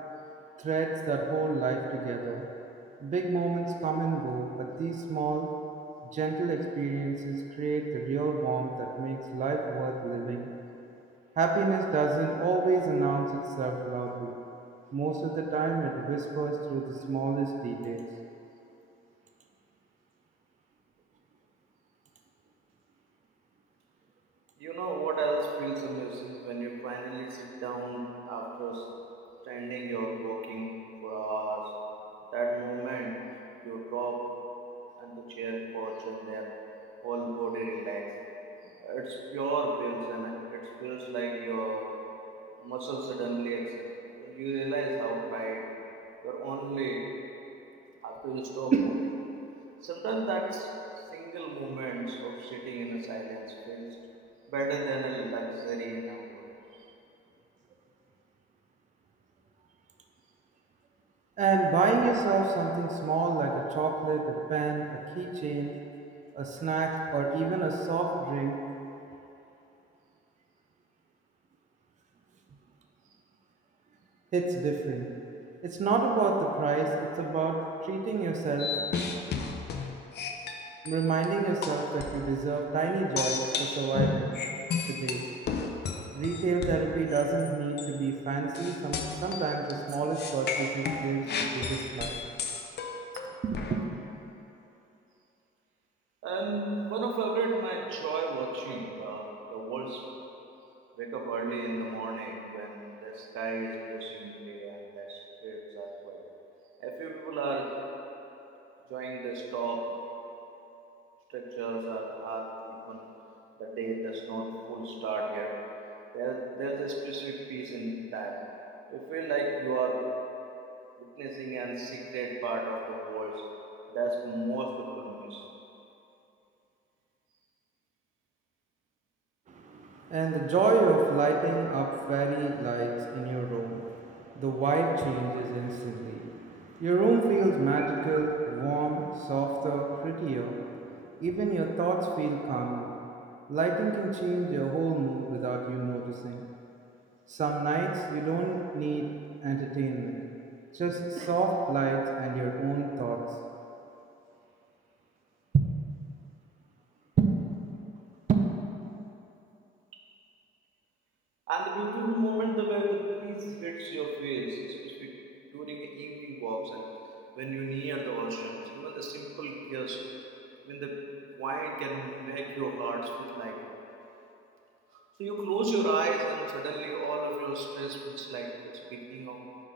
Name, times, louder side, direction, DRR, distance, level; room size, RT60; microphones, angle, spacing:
voice 1, 0.6-2.5 3.0-5.5 6.1-10.5 11.4-14.4 14.9-18.0 48.7-48.8 61.4-65.7 66.3-68.6 74.3-75.1 75.6-78.7 80.8-84.3 84.9-85.2 86.1-92.2 93.4-94.0 129.5-140.7 141.2-143.0 143.5-146.4 147.3-149.1 149.4-150.2 150.7-153.2 155.5-155.7 157.2-157.3 158.3-158.4, right 4 dB, 40° right, 3 dB, 0.5 m, -29 dB
voice 2, 24.6-28.9 29.4-31.8 32.3-33.3 33.6-34.3 35.0-36.5 37.0-38.2 38.8-41.9 42.6-45.7 46.2-47.2 48.0-48.9 49.8-54.0 54.5-56.5 96.2-100.2 101.0-106.2 106.8-107.8 108.9-110.0 111.3-113.1 113.6-115.6 116.1-118.4 118.9-120.1 121.0-123.5 123.9-125.5 137.3-137.4 140.8-140.9 161.5-165.1 165.5-166.9 167.4-170.1 170.7-171.0 171.4-173.7 175.2-179.4, right 3 dB, 85° right, 2 dB, 0.6 m, -34 dB
sound 1, 78.6-81.2 81.6-82.2 83.2-87.5 87.8-88.0 88.5-89.7 90.1-93.8, left 5 dB, 55° left, 0.6 m, -33 dB
4.9 x 4.1 x 5.0 m, 3.0 s
cardioid pair, 90°, 20 cm